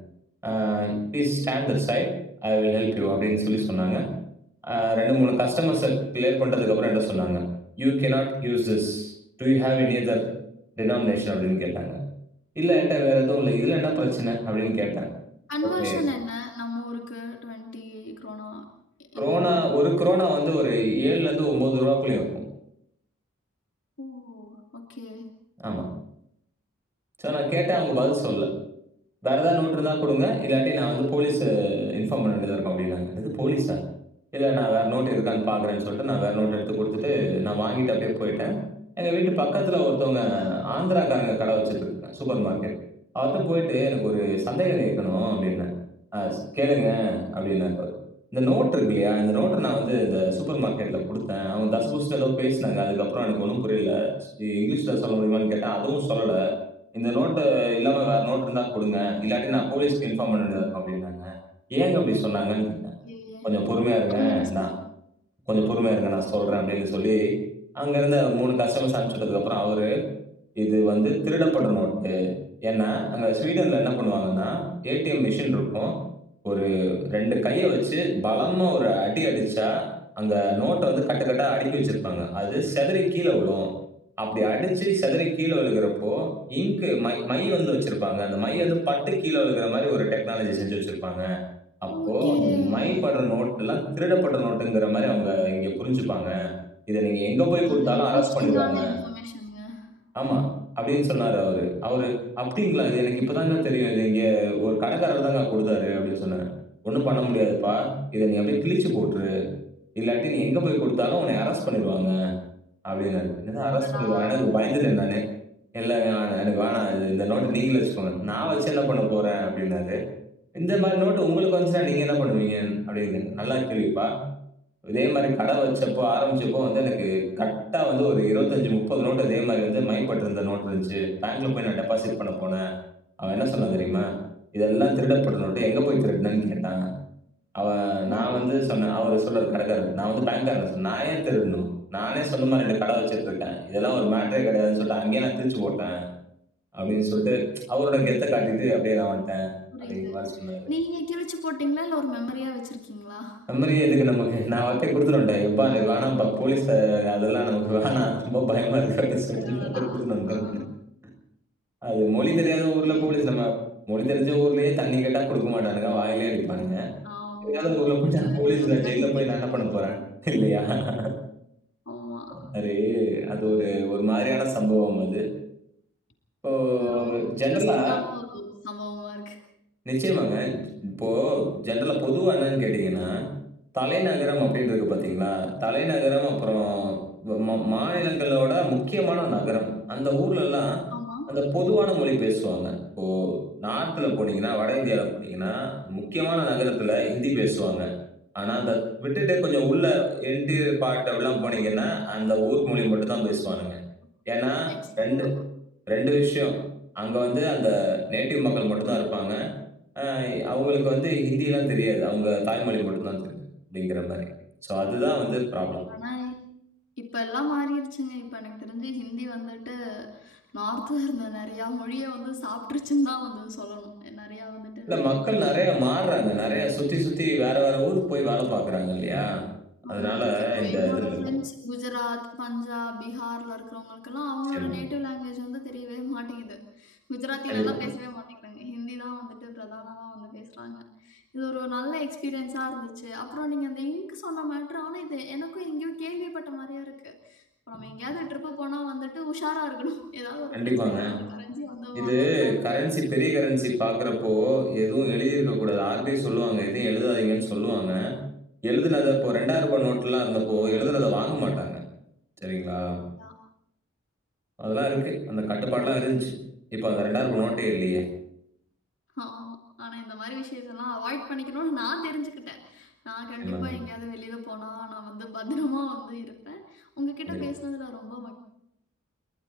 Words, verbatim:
Ah "please stand that side. I will help you" அப்படின்னு சொல்லி சொன்னாங்க. அ ரெண்டு, மூணு கஸ்டமர்ஸ கிளியர் பண்றதுக்கு அப்புறம் என்ட்ட சொன்னாங்க. "You cannot use this. Two you have any other டினோமினேஷன்" அப்படின்னு கேட்டாங்க. "இல்ல என்ட்ட வேற எதுவும் இல்ல. இதுல என்ன பிரச்சனை?" அப்படின்னு கேட்டேன். ஓகே. கன்வர்ஷன் என்ன? நம்ம ஊருக்கு டுவென்டி குரோனா இது குரோனா ஒரு குரோனா வந்து ஒரு ஏழுலருந்து ஒன்பது ரூபாக்குள்ள இருக்கும். ஓ! ஓகே. ஆமா. சோ நான் கேட்டேன் அவங்க பதில் சொல்லல. "வேற ஏதாவது நோட் இருந்தா குடுங்க. இல்லாட்டி நான் வந்து போலீஸ இன்ஃபார்ம் பண்ண வேண்டியதா இருக்கும்" அப்படின்னாங்க. "என்னது போலீஸா?" "இல்ல நான் வேற நோட் இருக்கான்னு பார்க்குறேன்னு" சொல்லிட்டு நான் வேற நோட் எடுத்து குடுத்துட்டு, நான் வாங்கிட்டு அப்படியே போயிட்டேன். எங்க வீட்டு பக்கத்துல ஒருத்தவங்க ஆந்திராக்காரங்க கடை வச்சிருக்காங்க சூப்பர் மார்க்கெட். அவர்ட்ட போயிட்டு "எனக்கு ஒரு சந்தேகம் கேட்கணும்" அப்படின்னேன். "ஆ ஸ் கேளுங்க" அப்படின்னாரு அவரு. "இந்த நோட் இருக்கு இல்லையா? இந்த நோட்ட நான் வந்து இந்த சூப்பர் மார்க்கெட்ல குடுத்தேன். அவங்க தஸ்புஸ்ன்னு ஏதோ பேசினாங்க. அதுக்கப்புறம் எனக்கு ஒண்ணும் புரியல. இங்கிலீஷ்ல சொல்ல முடியுமான்னு கேட்டேன். அதுவும் சொல்லல. இந்த நோட்டு இல்லாம வேற நோட் இருந்தா குடுங்க. இல்லாட்டி நான் போலீஸ்க்கு இன்ஃபார்ம் பண்ண வேண்டியதா இருக்கும்" அப்படின்னாங்க. "ஏங்க அப்படி சொன்னாங்கன்னு" கேட்டேன். ஐயய்ய! "கொஞ்சம் பொறுமையா இருங்க. என்ன நான் ரீசன்? கொஞ்சம் பொறுமையா இருங்க. நான் சொல்றேன்" அப்படின்னு சொல்லி, அங்க இருந்த மூணு கஸ்டமர்ஸ் அனுப்பிச்சு விட்டதுக்கு அப்புறம் அவரு, "இது வந்து திருடப்பட்ட நோட்டு. ஏன்னா, அங்க ஸ்வீடன்ல என்ன பண்ணுவாங்கன்னா, ஏடிஎம் மெஷின் இருக்கும். ஒரு ரெண்டு கைய வச்சு பலமா ஒரு அடி அடிச்சா, அங்க நோட்ட வந்து கட்டு கட்டா அடுக்கி வச்சிருப்பாங்க. அது சிதறி கீழ விழும். அப்படி அடிச்சு சிதறி கீழ விழுகிறப்போ, இங்க் மை மை வந்து வச்சிருப்பாங்க. அந்த மை வந்து பட்டு கீழ விழுகிற மாரி ஒரு டெக்னாலஜி செஞ்சு வச்சிருப்பாங்க. அப்போ ஓகே. மை படுற நோட்லாம் திருடப்பட்ட நோட்டுங்கிற மாரி அவங்க இங்க புரிஞ்சுப்பாங்க. இத நீங்க எங்க போய் ஒரு குடுத்தாலும் அரெஸ்ட் இன்ட்ரஸ்டிங்கான பண்ணிருவாங்க." இன்ஃபர்மேஷன்ங்க. ஆமா. அப்படின்னு சொன்னாரு அவரு. அவரு "அப்படிங்களா? இது எனக்கு இப்ப தாங்க தெரியும். இது இங்க ஒரு கடைக்காரர் தாங்க குடுத்தாரு" அப்படின்னு சொன்னேன். "ஒண்ணும் பண்ண முடியாதுப்பா. இத நீ அப்படியே கிழிச்சு போட்டுரு. இல்லாட்டி நீ எங்க போய் குடுத்தாலும் உன்னைய அரெஸ்ட் பண்ணிருவாங்க" அப்படின்னாரு. என்னது அரெஸ்ட் அடடா! பண்ணிருவாங்கன்னா எனக்கு பயந்துட்டேன் நானு. "இல்லங்க வேணாம். எனக்கு வேணாம். இது இந்த நோட்ட நீங்களே வச்சுக்கோங்க." "நான் வச்சு என்ன பண்ண போறேன்?" அப்படின்னாரு. "இந்த மாரி நோட்டு உங்களுக்கு வந்துச்சுன்னா நீங்க என்ன பண்ணுவீங்க?" அப்படின்னு. "நல்ல கேள்விப்பா. இதே மாரி கடை வச்சப்போ ஆரம்பிச்சப்போ வந்து எனக்கு கரெக்ட்டா வந்து ஒரு இருபத்தி ஐந்து, முப்பது நோட்டு இதே மாரி வந்து மை பட்டிருந்த நோட் இருந்துச்சு. பேங்க்ல போய் நான் டெபாசிட் பண்ண போனேன். அவன் என்ன சொன்னான் தெரியுமா? இதெல்லாம் திருடப்பட்ட நோட்டு. எங்க போய் திருடுனேன்னு கேட்டான். அவன் நான் வந்து சொன்னேன் அவரு சொல்றாரு கடைக்காரர். நான் வந்து பேங்க்காரன்ட்ட சொன்னேன். "நான் ஏன் திருடணும்? நானே சொந்தமா ரெண்டு கடை வச்சுட்டு இருக்கேன். இதெல்லாம் ஒரு மேட்டரே கிடையாதுன்னு" சொல்லிட்டு அங்கேயே நான் கிழிச்சு போட்டேன். அப்படின்னு சொல்லிட்டு அவரோட கெத்த காட்டிட்டு அப்படியே நான் வந்துட்டேன். புரியுது. அப்படிங்கிற மாரி சொன்னாரு. நீங்க கிழிச்சு போட்டீங்களா? இல்ல ஒரு மெமரியா வச்சிருக்கீங்களா? மெமரியே எதுக்கு நமக்கு? நான் அவர்ட்டயே குடுத்துட்டு வந்துட்டேன். "எப்பா எனக்கு வேணாம்ப்பா. போலீஸ அதெல்லாம் நமக்கு வேணாம். ரொம்ப பயமா இருக்கு" அப்படின்னு சொல்லிட்டு நான் அடடா! அவர்ட்ட குடுத்துட்டு வந்துட்டேன் நானு. அது மொழி தெரியாத ஊர்ல போலீஸ் நம்ம மொழி தெரிஞ்ச ஊர்லயே தண்ணி கேட்டா குடுக்க மாட்டானுங்க. வாயிலேயே அடிப்பானுங்க. தெரியாத ஆமா. ஊர்ல போய் நான் போலீஸ்ல ஜெயில்ல போய் நான் என்ன பண்ண போறேன்? இல்லையா? ஆமா. அது அது ஒரு ஒரு மாதிரியான சம்பவம் அது. இப்போ ரொம்ப ஜெனரலா இன்ட்ரஸ்டிங்கான ஒரு சம்பவமா இருக்கு. நிச்சயமாங்க. இப்போ ஜெனரலா பொதுவா என்னன்னு கேட்டீங்கன்னா, தலைநகரம் அப்படின்னு இருக்கு பார்த்தீங்களா? தலைநகரம் அப்புறம் ம மாநிலங்களோட முக்கியமான நகரம். அந்த ஊர்லலாம் ஆமா. அந்த பொதுவான மொழி பேசுவாங்க. இப்போ நார்த்ல போனீங்கன்னா, வட இந்தியால போனீங்கன்னா, முக்கியமான நகரத்துல ஹிந்தி பேசுவாங்க. ஆனா, அத விட்டுட்டு கொஞ்சம் உள்ள இன்டீரியர் பார்ட் அப்படிலாம் போனீங்கன்னா, அந்த ஊர் மொழி மட்டும் தான் பேசுவானுங்க. ஏன்னா ரெண்டு எக்ஸ்ட்ரீம். ரெண்டு விஷயம். அங்க வந்து அந்த நேட்டிவ் மக்கள் மட்டும் தான் இருப்பாங்க. அ அவங்களுக்கு வந்து ஹிந்திலாம் தெரியாது. அவங்க தாய்மொழி மட்டும் தான் தெரியும். அப்படிங்கிற மாரி. ஸோ அதுதான் வந்து ப்ராப்ளம். ஆனா, இப்ப எல்லாம் மாறிருச்சுங்க. இப்ப எனக்கு தெரிஞ்சு ஹிந்தி வந்துட்டு நார்த்ல இருந்த நெறையா மொழிய வந்து சாப்ட்டுருச்சுன்னு தான் வந்து சொல்லணும். நெறையா வந்துட்டு இல்ல நெறைய மக்கள் நெறைய மாறுறாங்க. நெறைய சுத்தி, சுத்தி வேற, வேற ஊருக்கு போய் வேல பார்க்குறாங்க இல்லையா? ஆமா. அதனால இப்போ இந்த என்னோட இதுல ஃப்ரெண்ட்ஸ் குஜராத், பஞ்சாப், பீகார்ல இருக்கிறவங்களுக்கெல்லாம் அவங்களோட நிச்சயமா. நேட்டிவ் லாங்குவேஜ் வந்து தெரியவே மாட்டேங்குது. குஜராத்திலலாம் கண்டிப்பா. பேசவே மாட்டேங்கிறாங்க. ஹிந்தி தான் வந்துட்டு பிரதானமா வந்து பேசுறாங்க. இது ஒரு நல்ல எக்ஸ்பீரியன்ஸா இருந்துச்சு. அப்புறம் நீங்க அந்த இங்க் சொன்ன மேட்டர் ஆனா இது எனக்கும் எங்கேயோ கேள்விப்பட்ட மாரியே இருக்கு. இப்ப நம்ம எங்கேயாவது ட்ரிப் போனா வந்துட்டு உஷாரா இருக்கணும். ஏதாவது ஒரு கண்டிப்பாங்க. பிரச்சனைனா அந்த கரன்சி வந்து இது வாங்கக்கூடாது. கரன்சி பெரிய கரன்சி பார்க்குறப்போ, எதுவும் எழுதியிருக்கக்கூடாது. ஆர்பிஐ சொல்லுவாங்க. எதையும் எழுதாதீங்கன்னு சொல்லுவாங்க. எழுதுனத இப்போ ரூ. இரண்டாயிரம் நோட்டுலாம் இருந்தப்போ, எழுதுனத வாங்க மாட்டாங்க. சரிங்களா? யா அதெல்லாம் இருக்கு. அந்த கட்டுப்பாடுலாம் இருந்துச்சு. இப்ப அந்த ரூ. இரண்டாயிரம் நோட்டே இல்லையே! ஆமா. ஆனா இந்த மாரி விஷயத்தெல்லாம் அவாய்ட் பண்ணிக்கணும்னு நான் தெரிஞ்சுக்கிட்டேன். நான் கண்டிப்பா நிச்சயமாங்க. எங்கேயாவது வெளியில போனா, நான் வந்து பத்திரமா வந்து இருப்பேன். உங்க கிட்ட கண்டிப்பா. பேசினதுல ரொம்ப மகிழ்ச்சி.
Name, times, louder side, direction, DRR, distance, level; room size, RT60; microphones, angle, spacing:
voice 1, 0.4-2.1 2.4-4.1 4.6-7.4 7.8-9.1 9.4-10.3 10.8-12.0 12.6-15.1 15.6-16.0 19.2-22.4 25.6-25.9 27.2-28.5 29.2-33.8 34.3-38.6 39.0-42.7 43.1-45.7 46.1-47.9 48.3-56.6 56.9-61.4 61.7-62.9 63.4-64.7 65.5-67.4 67.7-70.1 70.6-72.3 72.6-76.0 76.4-79.9 80.2-83.7 84.2-91.4 91.8-96.5 96.9-98.9 100.1-100.5 100.8-106.5 106.8-109.5 110.0-112.4 112.8-115.2 115.7-120.0 120.5-124.2 124.8-132.7 133.2-134.1 134.5-136.9 137.5-141.7 141.9-146.1 146.7-149.5 149.8-150.7 153.5-160.6 161.8-163.5 163.9-166.9 167.4-171.2 172.3-175.3 176.4-178.0 179.9-183.3 183.7-190.8 191.3-197.9 198.3-203.8 204.3-205.4 205.9-206.6 207.0-209.5 210.0-213.4 213.7-214.3 214.7-215.8 224.9-229.5 229.9-231.2 234.5-234.7 237.5-237.8 250.5-251.2 251.9-258.2 258.6-261.8 262.4-263.0 264.6-266.3 266.7-268.1 273.4-273.7 277.3-277.4, equal, 10° right, 2 dB, 7.1 m, -24 dB
voice 2, 15.5-18.7 19.1-19.9 24.0-25.2 40.1-40.5 63.0-63.5 64.1-64.8 91.9-93.0 97.6-99.9 113.8-114.3 116.9-117.0 138.0-138.7 149.7-153.4 155.6-155.7 159.3-160.0 160.3-160.7 162.9-163.3 167.0-167.7 168.0-169.6 171.9-172.5 176.8-177.1 177.5-179.4 190.9-191.3 204.7-205.1 215.9-216.5 217.0-225.6 229.8-252.7 263.1-263.3 269.2-278.3, left 2 dB, 65° left, 1 dB, 2.8 m, -33 dB
30.0 x 23.0 x 4.2 m, 0.73 s
head